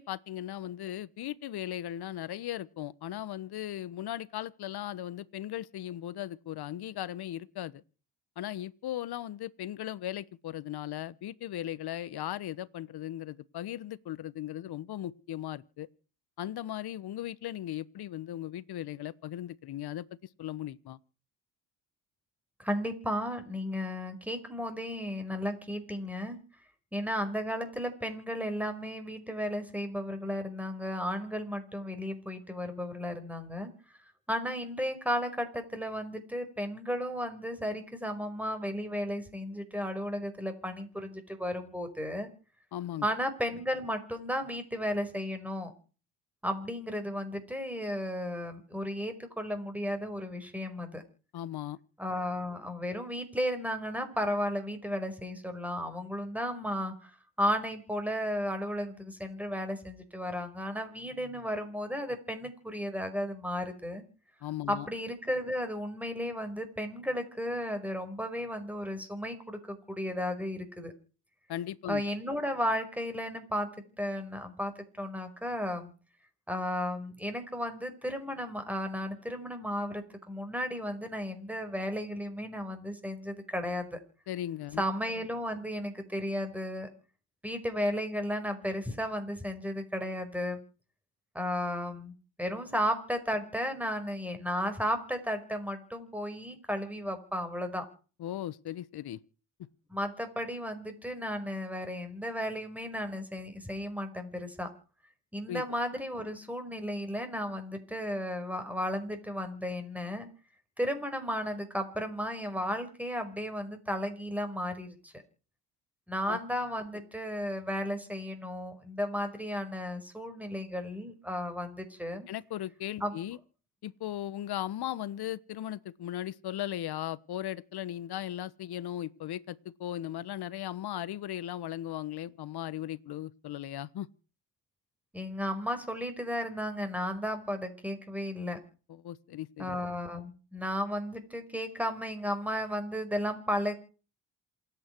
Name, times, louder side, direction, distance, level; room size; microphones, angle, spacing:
voice 1, 0.0-7.8 8.4-15.9 16.4-20.0 20.4-21.0 42.7-43.1 51.3-51.8 64.4-64.9 71.5-72.0 84.3-84.8 98.2-99.2 99.6-99.7 105.5-105.6 116.3-116.4 122.3-123.4 123.8-134.1 138.9-139.8, left 12 dB, 60° left, 1.2 m, -37 dB
voice 2, 22.6-26.4 26.9-33.7 34.3-42.3 43.0-45.7 46.4-51.0 52.0-57.1 57.4-64.0 64.7-70.9 71.9-73.7 74.0-75.9 76.5-84.0 84.8-86.9 87.4-90.6 91.4-92.1 92.4-97.9 99.9-104.7 105.3-110.3 110.8-115.1 116.1-122.3 123.0-123.1 135.1-138.6 139.6-143.7, equal, 5° right, 5.2 m, -34 dB
27.5 x 9.3 x 4.6 m
supercardioid pair, 85°, 44 cm